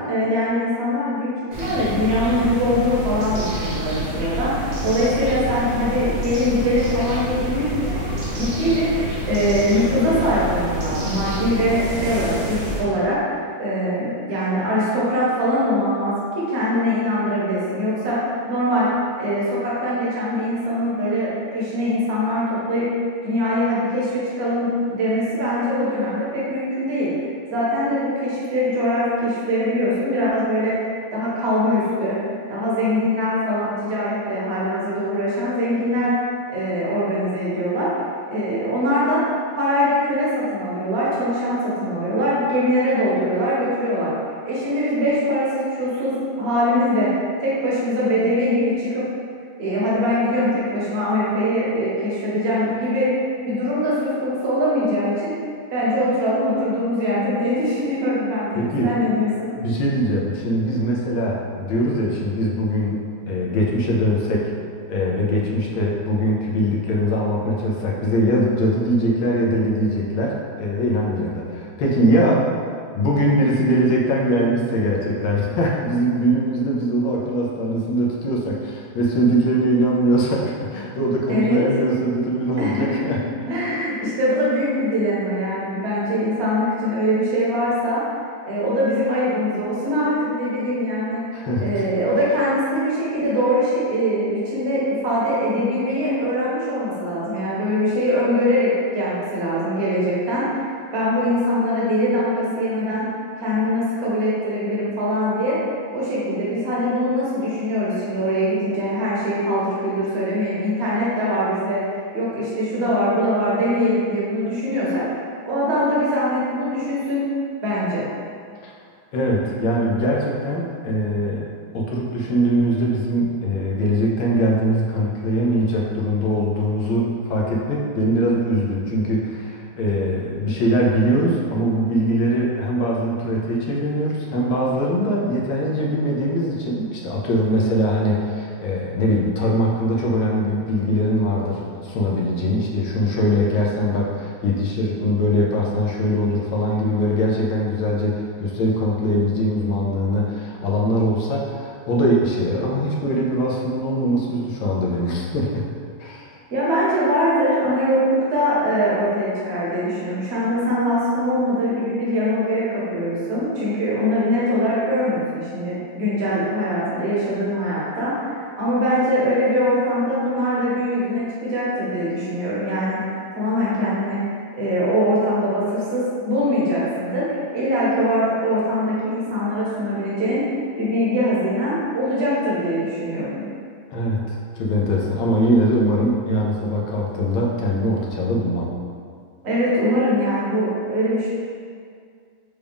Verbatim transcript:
Evet, yani insanlar büyük ihtimalle dünyanın düz olduğunu falan düşünüyor bu sırada. Dolayısıyla sen hadi gelin gideriz falan dediğinde ciddi bir eee nüfuza sahip olman lazım. Maddi ve şey olarak, güç olarak eee, yani aristokrat falan olman lazım ki kendine inandırabilesin. Yoksa normal eee, sokaktan geçen bir insanın böyle peşine insanlar toplayıp dünyayı hadi keşfe çıkalım demesi bence o dönemde pek mümkün değil. Zaten de bu keşifleri, coğrafi keşifleri biliyorsun biraz böyle daha kalbur üstü, daha zenginler falan ticaretle halihazırda uğraşan zenginler e, organize ediyorlar. E, onlardan parayla köle satın alıyorlar, çalışan satın alıyorlar, gemilere dolduruyorlar, götürüyorlar. E şimdi biz beş parasız, çulsuz halimizle tek başımıza bedevi gibi çıkıp e, hadi ben gidiyorum tek başıma Amerika'yı e, keşfedeceğim gibi bir durum da söz konusu olamayacağı için bence oturalım oturduğumuz yerde diye düşünüyorum ben de. Peki, Sen ne diyorsun? bir şey diyeceğim. Şimdi biz mesela diyoruz ya, şimdi biz bugün e, geçmişe dönsek e, ve geçmişte bugünkü bildiklerimizi anlatmaya çalışsak bize ya cadı diyecekler ya deli diyecekler e, ve inanmayacaklar. Peki ya bugün birisi gelecekten gelmişse gerçekten bizim günümüzde biz onu akıl hastanesinde tutuyorsak ve söylediklerine inanmıyorsak ve o da kabul Evet. edemiyorsa bir durum ne olacak? İşte bu da büyük bir dilemma yani. Bence insanlık için öyle bir şey varsa e, o da bizim ayıbımız olsun artık ne bileyim yani. E, o da kendisini bir şekilde doğru şey, e, biçimde ifade edebilmeyi öğrenmiş olması lazım. Yani böyle bir şeyi öngörerek gelmesi lazım gelecekten. Ben bu insanlara deli damgası yemeden kendimi nasıl kabul ettirebilirim falan diye o şekilde. Biz hani bunu nasıl düşünüyoruz şimdi oraya gidince her şeyi paldır küldür söylemeyelim. İnternet de var bizde. Yok işte şu da var, bu da var demeyelim diye bunu düşünüyorsak o adam da bir zahmet bunu düşünsün bence. Evet, yani gerçekten eee, oturup düşündüğümüzde bizim eee, gelecekten geldiğimizi kanıtlayamayacak durumda olduğumuzu fark etmek beni biraz üzdü. Çünkü eee, bir şeyler biliyoruz ama bu bilgileri hem bazılarını pratiğe çeviremiyoruz hem bazılarını da yeterince bilmediğimiz için işte atıyorum mesela hani eee, ne bileyim tarım hakkında çok önemli bir bilgilerin vardır sunabileceğin. İşte şunu şöyle ekersen bak yetişir, bunu böyle yaparsan şöyle olur falan gibi böyle gerçekten güzelce gösterip kanıtlayabileceğin uzmanlığını alanlar olsa o da işe yarar ama hiç böyle bir vasfının olmaması üzdü şu anda beni. Ya bence vardır ama yoklukta e, ortaya çıkar diye düşünüyorum. Şu anda sen vasfın olmadığı gibi bir yanılgıya kapılıyorsun. Çünkü onları net olarak görmüyorsun şimdi güncel hayatında, yaşadığın hayatta. Ama bence öyle bir ortamda bunlar da gün yüzüne çıkacaktır diye düşünüyorum. Yani tamamen kendini e, o ortamda vasıfsız bulmayacaksındır. İlla ki o or- ortamdaki insanlara sunabileceğin bir bilgi hazinen olacaktır diye düşünüyorum. Evet, çok enteresan ama yine de umarım yarın sabah kalktığımda kendimi orta çağda bulmam. Evet umarım yani bu öyle bir şey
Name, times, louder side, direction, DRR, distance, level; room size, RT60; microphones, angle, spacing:
voice 1, 0.1-4.5 4.8-8.0 8.3-8.9 9.3-18.9 19.1-22.9 23.2-27.1 27.5-30.8 31.1-32.2 32.5-36.1 36.5-37.9 38.3-39.2 39.5-44.1 44.4-47.1 47.4-49.1 49.6-53.1 53.4-55.3 55.7-59.5 81.3-81.6 82.6-83.0 83.5-88.0 88.5-91.2 91.6-100.7 100.9-103.1 103.4-105.6 105.9-111.8 112.1-115.0 115.5-117.3 117.6-118.1 156.5-173.0 173.3-174.2 174.6-180.4 180.8-183.4 189.4-191.3, equal, 40° right, -7 dB, 1.1 m, -22 dB
sound 1, 1.5-12.8, equal, 75° right, 1.9 m, -27 dB
voice 2, 58.5-58.9 59.5-63.0 63.3-64.5 64.9-72.5 72.9-83.2 91.3-91.8 118.6-118.7 119.1-121.4 121.7-155.6 156.0-156.4 183.9-188.7, equal, 80° left, -2 dB, 1.5 m, -21 dB
6.6 x 2.3 x 3.4 m, 2.2 s
omnidirectional pair, 2.2 m